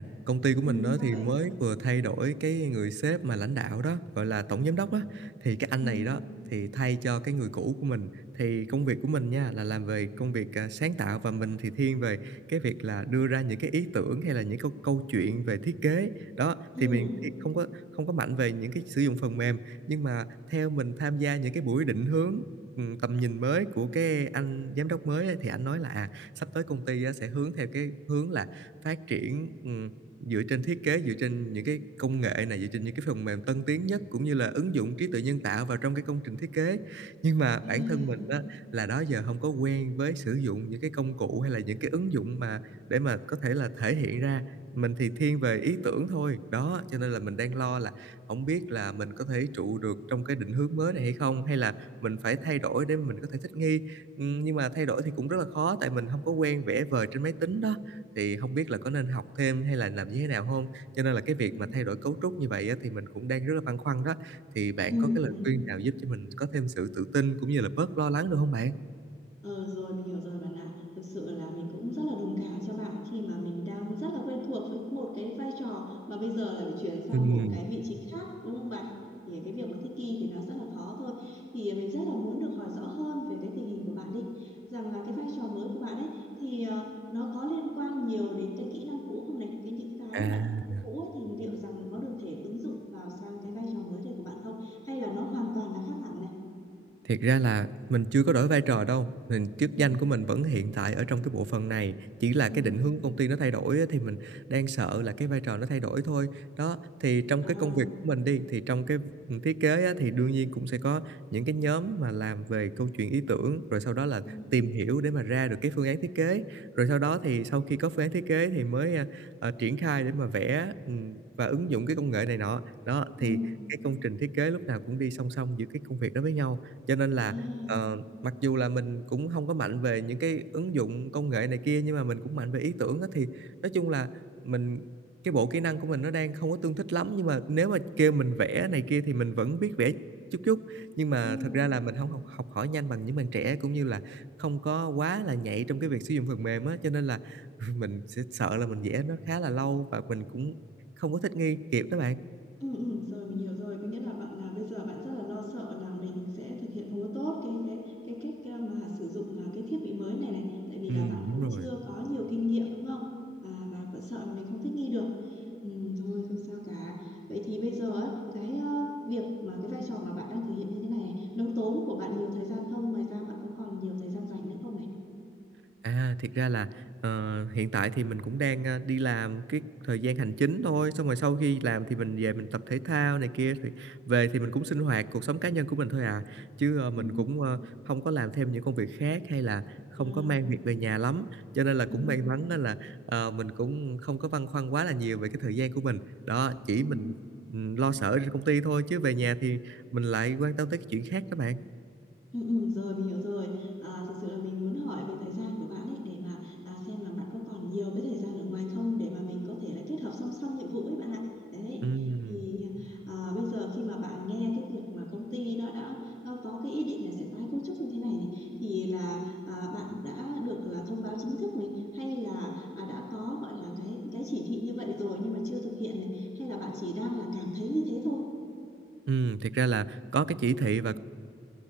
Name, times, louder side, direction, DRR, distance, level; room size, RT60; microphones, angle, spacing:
voice 1, 0.0-6.2 6.5-17.1 17.4-17.7 18.0-22.4 22.8-29.9 30.2-42.6 42.9-44.4 44.7-51.7 52.0-68.7 77.1-77.6 90.1-90.8 97.0-101.9 102.2-114.2 114.5-122.6 122.9-123.4 123.7-126.6 126.9-127.3 127.7-134.1 134.4-134.9 135.2-140.0 140.3-150.5 151.0-152.2 160.9-161.7 175.8-187.6 187.9-189.6 190.0-196.0 196.3-197.1 197.5-201.6 211.8-212.4 229.1-231.0, right 5 dB, 80° right, 17 dB, 0.4 m, -29 dB
voice 2, 0.7-1.3 5.8-6.1 16.8-17.1 37.6-38.2 61.5-61.6 64.9-65.4 69.4-78.9 79.3-90.4 90.8-96.3 99.8-99.9 102.5-102.7 107.4-107.8 114.2-114.5 123.2-123.5 127.2-127.8 141.2-141.6 152.6-157.8 158.1-160.4 160.7-163.1 163.4-165.1 165.6-174.9 187.0-187.2 190.0-190.3 191.9-192.1 196.8-197.0 202.3-211.2 211.5-211.8 212.3-228.3, left 1 dB, 25° left, -1 dB, 3.5 m, -35 dB
17.5 x 8.3 x 8.6 m, 2.7 s
head